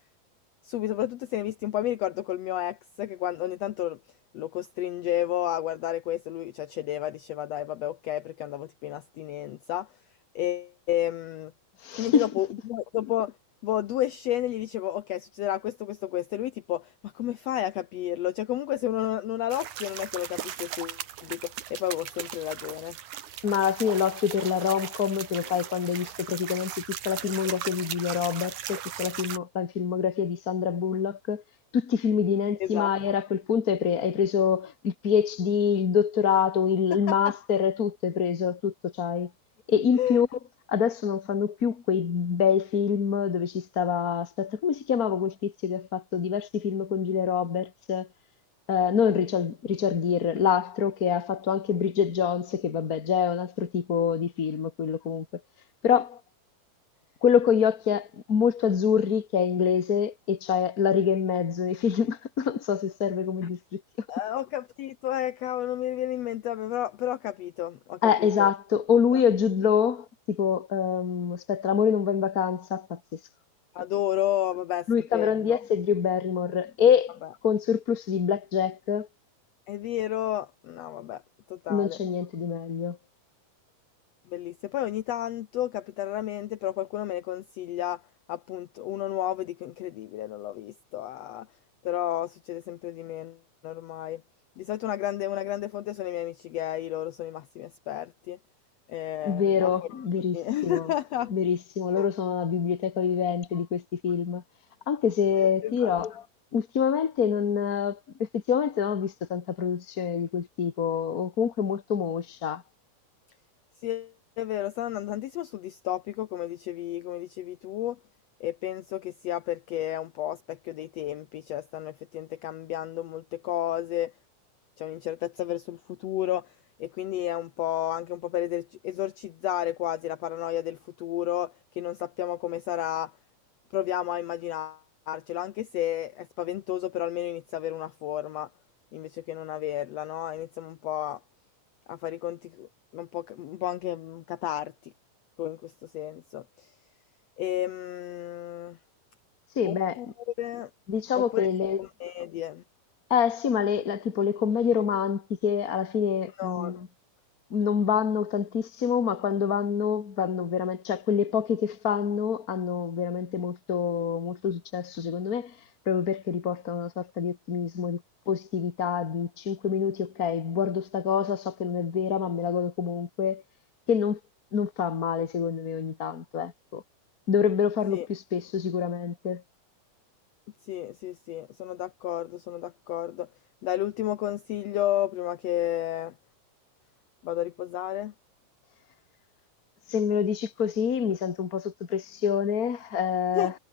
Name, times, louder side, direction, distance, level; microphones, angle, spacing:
voice 1, 0.6-4.0 4.3-9.9 10.3-11.5 12.0-13.3 13.6-23.0 32.6-32.9 37.1-37.2 39.9-40.2 64.1-68.5 69.1-69.2 73.7-75.6 79.7-81.2 81.5-82.0 84.3-88.0 88.3-91.5 91.8-93.4 93.6-94.2 94.6-98.4 98.9-99.7 100.3-101.3 102.0-102.1 105.4-105.9 113.8-118.0 118.4-124.1 124.8-126.5 126.8-133.1 133.7-134.8 135.1-138.5 138.9-141.2 141.9-144.9 145.4-146.7 147.4-148.8 149.6-150.1 150.4-150.7 151.1-151.5 151.8-152.6 156.4-156.8 177.9-178.1 180.7-183.3 183.6-186.1 187.2-188.1 193.3-193.5, left 13 dB, 70° left, 1.6 m, -31 dB
voice 2, 11.8-12.2 23.4-31.4 31.7-39.3 39.7-40.3 40.7-48.1 48.7-55.2 55.8-56.2 57.2-64.0 68.0-73.2 74.9-79.1 81.7-83.0 99.2-100.9 101.3-104.4 104.9-106.2 106.5-112.6 149.5-150.0 150.9-151.8 153.1-156.9 157.5-165.5 165.8-173.4 173.9-174.2 174.5-176.8 177.3-179.4 189.9-193.5, left 7 dB, 35° left, 1.7 m, -26 dB
sound 1, 19.5-29.4, right 10 dB, 60° right, 2.9 m, -38 dB
omnidirectional pair, 4.0 m